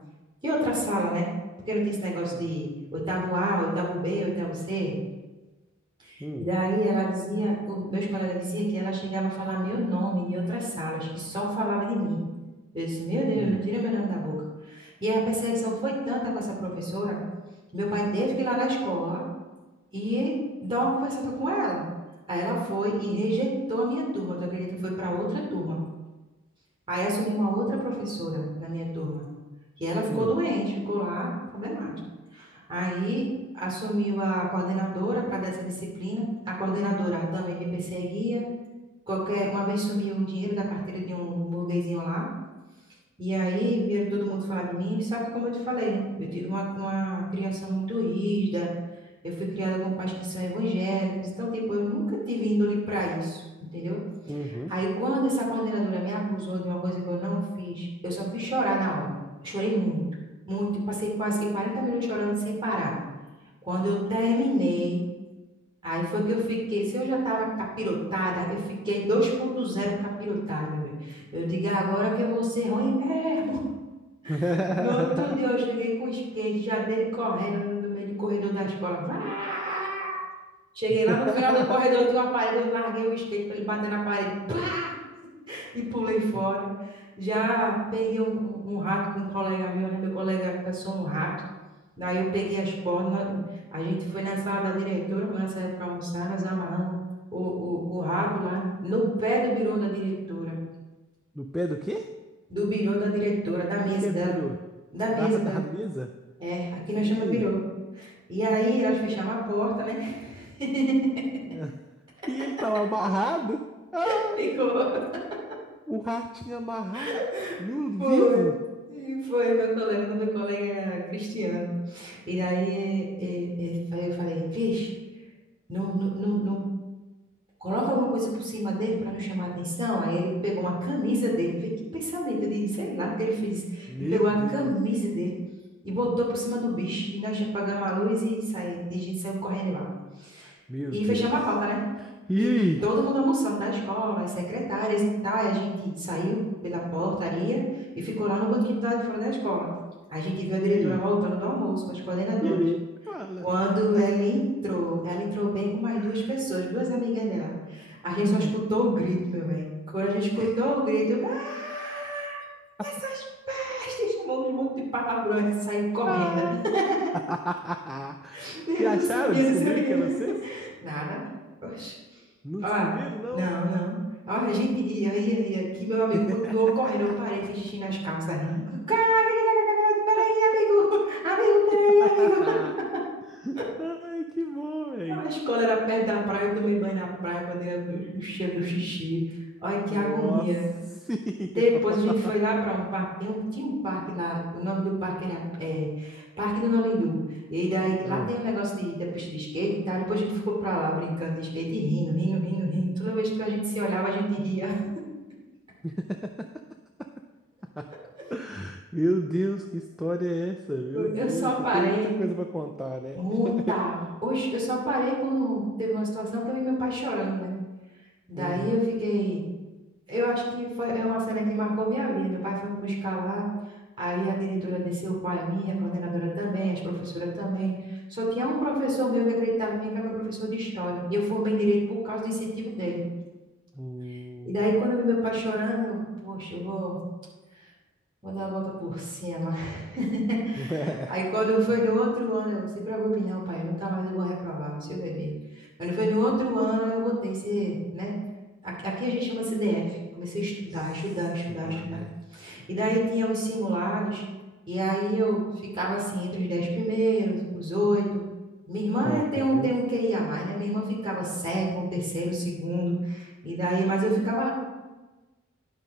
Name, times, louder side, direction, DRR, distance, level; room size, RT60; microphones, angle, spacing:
voice 1, 0.4-1.3 1.6-4.9 6.1-12.2 12.7-14.4 14.7-17.2 17.7-19.2 19.9-21.8 22.3-25.8 26.9-29.3 29.8-31.9 32.3-33.3 33.5-38.5 39.1-42.3 43.2-48.7 49.2-53.4 53.7-54.0 54.7-59.1 59.4-60.0 60.5-63.0 63.6-65.0 65.8-67.5 67.8-73.6 74.2-74.4 74.7-80.2 80.7-85.0 85.5-91.3 92.0-93.4 93.7-97.0 97.3-100.6 102.5-104.4 104.9-105.6 106.4-107.6 108.0-111.2 114.0-114.8 115.1-115.4 116.9-117.6 118.0-118.5 118.9-124.9 125.7-126.6 127.6-135.3 135.8-139.9 140.2-140.5 140.9-141.8 142.4-142.5 142.8-147.6 148.0-149.7 150.1-152.6 153.4-159.7 159.9-162.4 162.8-164.7 164.9-167.1 168.3-171.2 171.6-171.9 172.6-172.9 173.3-174.0 174.3-182.6 182.9-183.0 183.6-183.7 185.1-189.2 189.6-190.7 191.6-197.2 197.5-205.0 210.9-212.2 213.2-217.5 218.3-219.4 220.1-223.4 224.0-227.7 228.1-233.0 234.1-234.2 234.5-237.0 238.2-248.1 248.6-249.9 250.2-252.0 252.3-254.2 254.7-255.4 255.7-258.2 258.7-264.5, equal, 25° right, -3 dB, 2.8 m, -27 dB
voice 2, 54.3-54.7 74.3-75.4 81.1-81.8 101.4-102.1 104.0-104.6 105.1-106.1 107.0-107.4 111.5-111.7 112.3-113.6 113.9-114.5 115.9-117.3 117.6-118.5 133.9-134.7 140.4-141.3 142.0-142.9 150.6-151.0 152.4-152.8 153.1-153.5 153.9-154.1 155.9-156.3 158.2-158.5 160.4-160.7 166.1-166.6 167.3-170.3 172.4-173.5 176.1-176.5 176.8-177.1 178.4-178.6 180.2-180.3 182.0-182.7 183.3-185.2 189.9-190.5 191.0-191.6 198.0-198.3 205.8-206.5 207.8-207.9 208.3-213.8 218.3-218.8 233.7-234.6 240.6-241.2 251.5-252.1 259.0-259.7, equal, ahead, 3 dB, 0.4 m, -31 dB
11.0 x 5.8 x 5.2 m, 1.2 s
head